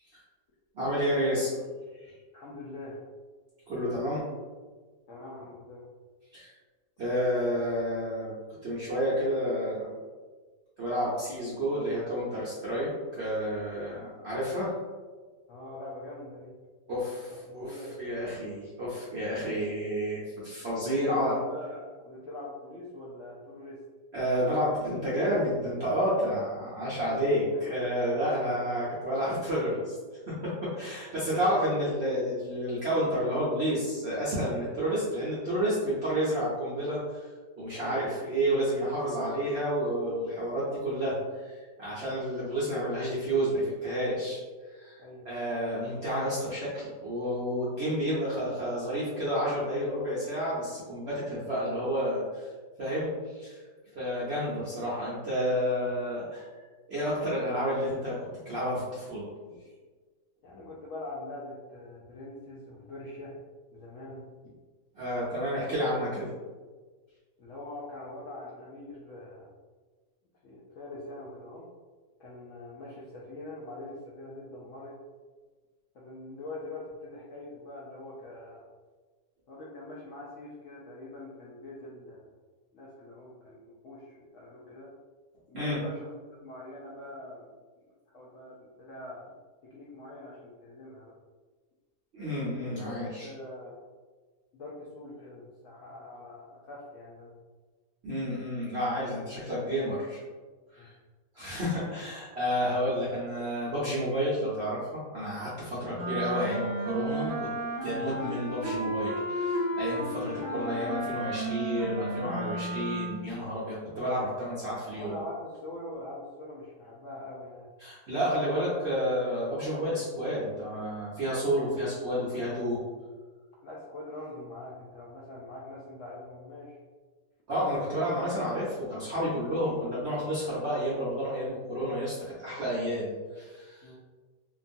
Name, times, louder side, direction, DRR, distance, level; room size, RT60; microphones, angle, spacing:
voice 1, 0.7-1.6 2.0-2.1 3.7-4.2 6.3-6.5 7.0-8.4 8.6-9.9 10.8-14.7 16.9-21.4 24.1-30.0 30.3-37.3 37.6-44.4 44.7-45.0 45.2-52.5 52.8-53.6 53.9-56.5 56.9-58.2 58.5-59.6 64.9-66.3 85.5-85.8 92.1-93.3 98.0-100.2 100.7-100.9 101.3-107.5 107.8-115.2 117.8-122.8 127.5-133.9, equal, 60° right, -8 dB, 0.7 m, -30 dB
voice 2, 2.3-3.0 5.1-5.8 15.5-16.5 17.3-18.2 21.0-23.8 27.5-27.8 36.1-36.4 37.7-38.2 41.9-42.1 45.0-45.4 60.4-63.4 63.7-64.3 65.4-65.5 67.4-69.5 70.4-71.7 72.2-75.0 75.9-78.6 79.5-82.3 82.7-84.9 85.5-87.5 87.8-89.2 89.7-91.1 92.7-93.8 94.5-97.4 100.8-100.9 105.7-106.2 114.9-117.7 118.4-118.9 123.6-126.8 129.5-129.8 133.8-134.0, left 1 dB, 75° left, -6 dB, 0.7 m, -43 dB
sound 1, 39.0-40.3, left 1 dB, 35° left, 0.9 m, -48 dB
Wind instrument woodwind instrument, 105.9-113.3, right 1 dB, 80° right, 1.3 m, -33 dB
2.9 x 2.3 x 2.6 m, 1.4 s
omnidirectional pair, 1.8 m